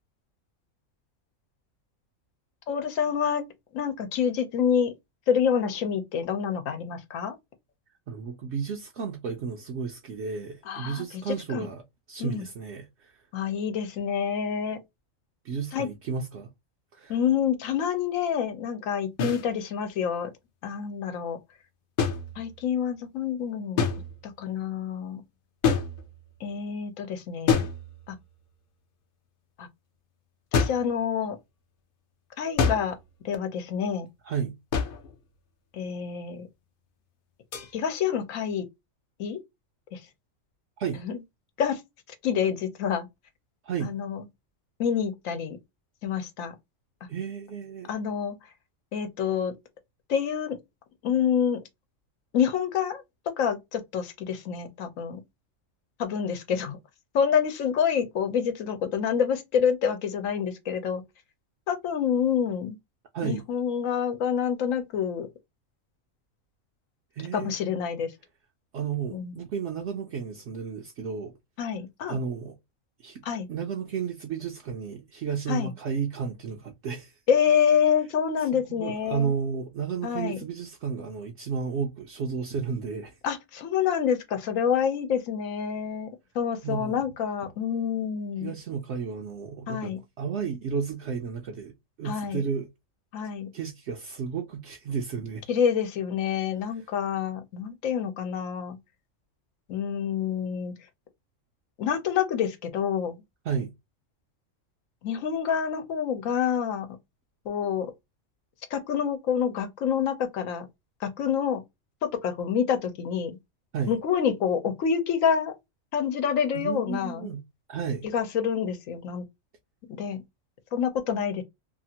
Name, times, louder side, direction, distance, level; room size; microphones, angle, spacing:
voice 1, 2.7-3.5 3.7-4.9 5.3-7.4 10.7-11.7 12.2-12.4 13.3-14.8 15.7-15.9 17.1-20.3 20.6-21.4 22.4-23.9 24.2-25.2 26.4-27.7 28.1-28.2 29.6-29.7 30.5-31.4 32.4-33.0 33.2-34.1 35.7-36.5 37.7-38.6 39.2-39.4 39.9-40.0 41.0-41.2 41.6-41.8 42.2-43.1 43.8-44.2 44.8-45.6 46.0-46.5 47.9-48.4 48.9-49.5 50.1-50.6 51.0-51.6 52.3-53.0 53.4-55.2 56.0-56.8 57.1-61.0 61.7-62.8 63.2-65.3 67.3-68.1 69.1-69.3 71.6-72.2 73.2-73.5 75.5-75.7 77.3-79.3 80.0-80.4 83.2-88.5 89.7-90.0 92.0-92.4 93.1-93.5 95.5-98.8 99.7-100.7 101.8-103.2 105.0-106.9 107.5-107.9 108.7-110.7 111.0-111.6 112.0-113.4 113.9-115.5 115.9-117.3 118.1-119.2 119.9-120.2 120.7-121.4, left 7 dB, 85° left, 1.1 m, -27 dB
voice 2, 8.1-13.2 15.4-16.5 16.9-17.2 34.2-34.6 40.8-41.0 43.6-43.9 47.1-47.9 63.1-63.4 67.2-67.5 68.7-71.3 72.1-72.6 73.0-73.2 73.5-77.1 78.7-83.2 86.6-87.0 88.4-92.7 93.5-95.4 103.5-103.7 113.7-113.9 116.5-117.4 117.7-118.1, right 6 dB, 65° right, 0.8 m, -32 dB
sound 1, 19.2-19.5 22.0-22.8 23.8-24.4 25.6-26.4 27.5-28.3 30.5-30.9 32.6-33.1 34.7-35.1 37.5-37.7, left 5 dB, 55° left, 0.7 m, -27 dB
2.8 x 2.4 x 2.7 m
omnidirectional pair, 1.4 m